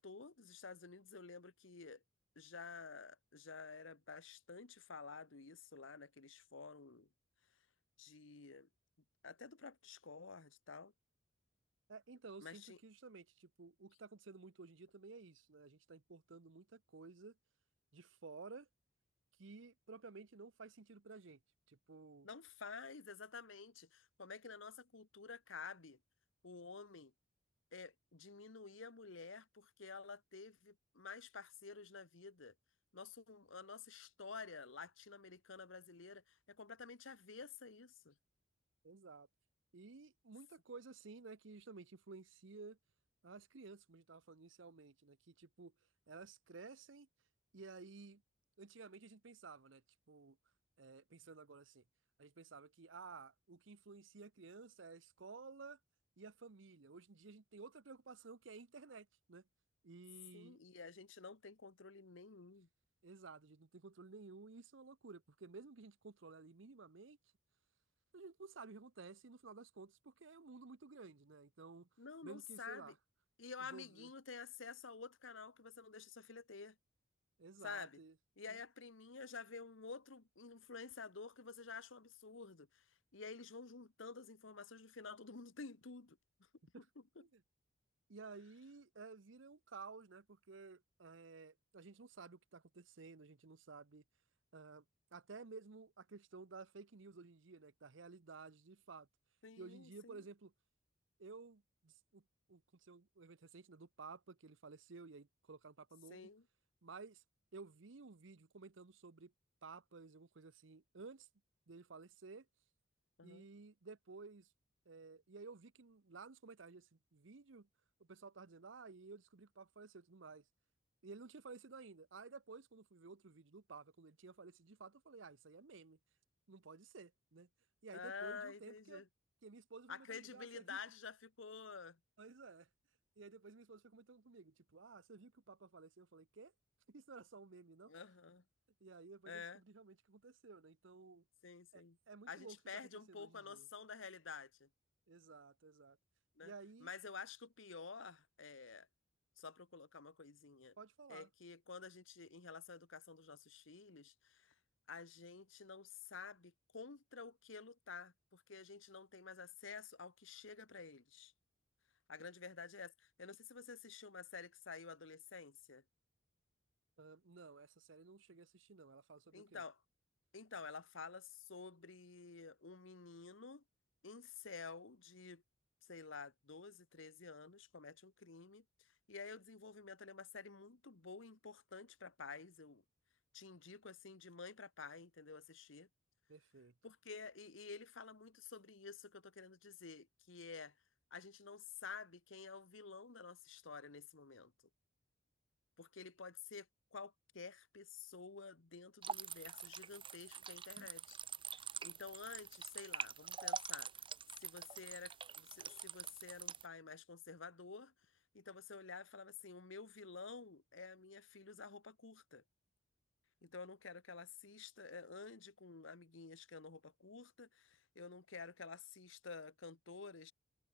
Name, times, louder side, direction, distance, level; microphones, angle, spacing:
voice 1, 0.0-2.0 2.4-7.1 8.0-8.7 9.2-10.9 12.4-12.8 22.2-26.0 26.4-27.1 27.7-32.5 32.9-38.1 60.3-62.7 72.0-72.9 73.4-76.8 77.6-78.0 78.4-82.8 83.1-86.2 86.8-86.9 99.4-100.2 106.1-106.4 113.2-113.5 127.9-129.1 129.9-132.0 137.9-138.4 139.3-139.6 141.4-142.0 142.3-144.7 146.4-146.5 146.8-148.9 149.4-150.8 151.1-154.5 154.9-161.3 162.1-165.8 169.3-169.8 170.3-173.6 174.0-175.4 175.8-182.8 183.3-185.9 186.8-190.7 191.1-194.5 195.8-201.2 201.5-203.9 204.4-207.9 208.3-212.4 213.4-220.3, left 5 dB, 90° left, 1.1 m, -51 dB
voice 2, 11.9-17.4 17.9-18.7 19.4-21.4 21.7-22.3 38.8-39.3 39.7-42.8 43.2-45.7 46.1-47.1 47.5-48.2 48.6-50.4 50.8-51.8 52.2-55.8 56.2-59.5 59.8-60.7 63.0-67.2 68.1-71.9 72.2-72.9 73.7-74.1 77.4-78.1 78.5-78.6 86.7-86.9 87.2-87.4 88.1-94.0 94.5-94.8 95.1-99.1 99.6-100.5 101.2-106.3 106.8-107.2 107.5-109.3 109.6-111.3 111.7-112.5 113.2-114.5 114.9-117.7 118.0-120.4 121.0-126.0 126.5-127.5 127.8-129.0 129.4-130.8 132.2-132.7 133.2-136.5 136.9-137.9 138.8-141.2 141.7-142.6 142.9-143.7 145.1-146.0 146.4-146.9 150.8-151.3 167.0-169.6 186.3-186.7, right 4 dB, 75° right, 0.8 m, -55 dB
sound 1, 199.0-206.7, right 6 dB, 25° right, 1.1 m, -45 dB
head